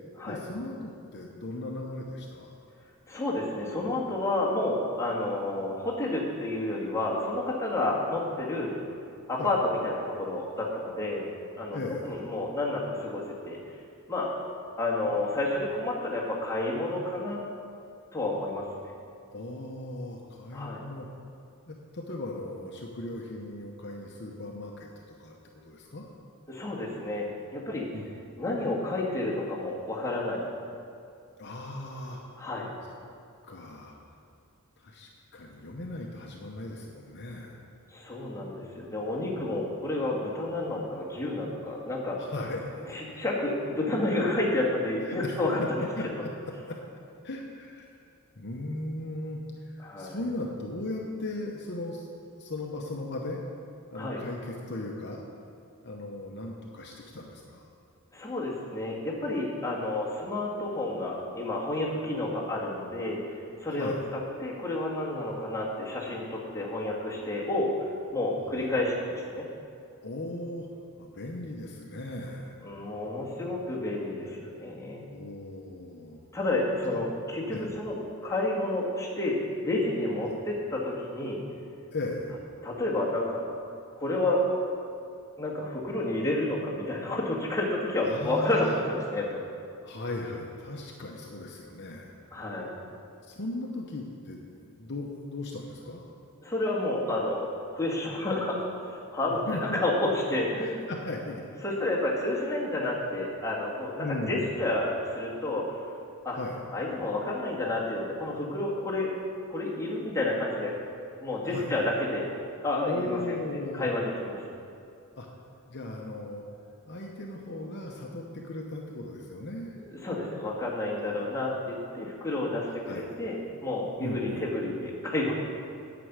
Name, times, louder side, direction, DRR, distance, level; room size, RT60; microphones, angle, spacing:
voice 1, 0.3-2.5 9.4-9.5 11.7-12.2 15.1-15.2 19.3-21.1 21.7-25.3 25.6-26.1 27.9-28.1 31.4-32.2 33.4-34.0 34.8-37.6 39.3-39.7 42.2-42.7 45.0-46.3 46.6-46.8 47.2-48.0 48.4-52.1 52.4-53.4 53.9-55.2 55.8-57.6 63.7-64.1 68.4-68.7 70.0-70.7 71.0-72.6 75.1-76.2 76.8-77.1 77.5-77.7 80.2-80.3 81.9-82.4 88.0-88.8 89.8-92.1 93.2-96.0 99.5-99.8 100.9-101.4 104.0-104.7 106.3-106.6 111.4-111.7 112.8-113.9 115.2-115.3 115.7-116.4 116.9-119.8 121.0-121.3 122.9-123.1 124.0-124.4, left 2 dB, 50° left, 0 dB, 0.9 m, -37 dB
voice 2, 3.1-8.7 9.3-11.3 11.6-11.8 12.0-13.6 14.1-14.3 14.8-17.4 18.1-18.9 20.5-20.8 26.5-27.9 28.4-30.4 32.4-32.7 37.9-42.2 42.9-45.6 49.8-50.2 53.9-54.2 58.1-63.9 64.4-69.5 72.6-75.0 76.3-78.0 78.2-79.4 79.6-81.4 82.6-83.5 84.0-84.5 85.4-89.4 92.3-92.7 96.4-97.5 97.7-100.9 101.6-105.8 106.2-106.4 106.7-109.1 109.5-110.7 111.2-112.3 112.6-113.4 113.7-114.4 120.0-123.3 123.6-125.3, left 2 dB, 15° left, -5 dB, 1.9 m, -30 dB
9.6 x 6.1 x 8.1 m, 2.5 s
head